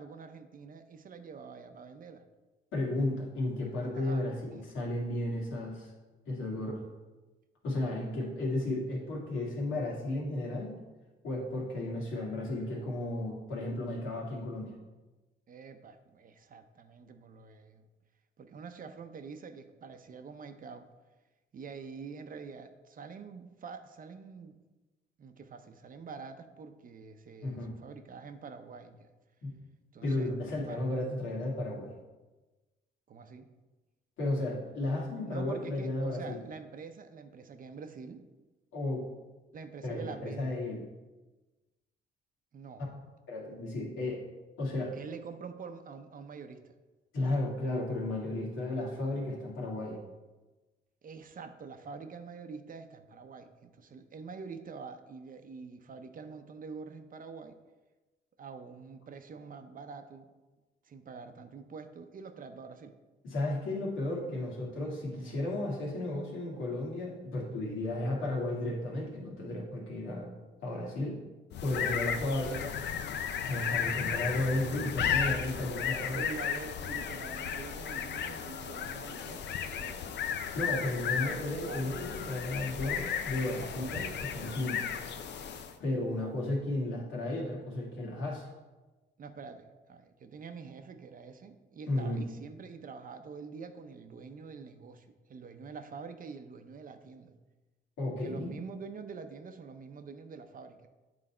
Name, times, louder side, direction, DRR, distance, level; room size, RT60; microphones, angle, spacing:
voice 1, 0.0-2.2 3.9-4.2 4.5-4.6 15.5-17.9 18.4-20.9 21.5-24.6 25.2-29.1 29.9-30.8 33.1-33.5 35.2-38.2 39.5-40.6 42.5-42.9 44.9-46.7 51.0-57.6 58.4-60.3 60.8-63.0 65.1-65.4 72.2-72.7 76.1-80.1 81.2-81.4 81.7-81.8 82.7-82.8 83.6-84.2 85.9-86.5 89.2-97.3 98.2-100.9, right 5 dB, 45° right, 8 dB, 0.6 m, -46 dB
voice 2, 2.7-5.9 6.3-6.8 7.6-10.8 11.2-14.7 27.4-27.7 29.4-29.5 30.0-31.9 34.2-36.4 38.7-39.1 39.8-40.8 43.3-44.2 44.6-44.9 47.1-50.0 63.2-70.3 70.6-71.2 71.6-72.7 73.4-76.2 80.5-84.9 85.8-88.5 91.9-92.2 98.0-98.5, left 1 dB, 80° left, -3 dB, 2.1 m, -34 dB
sound 1, 71.5-85.8, left 7 dB, 60° left, 0.6 m, -34 dB
8.7 x 4.0 x 4.3 m, 1.2 s
cardioid pair, 90°, 20 cm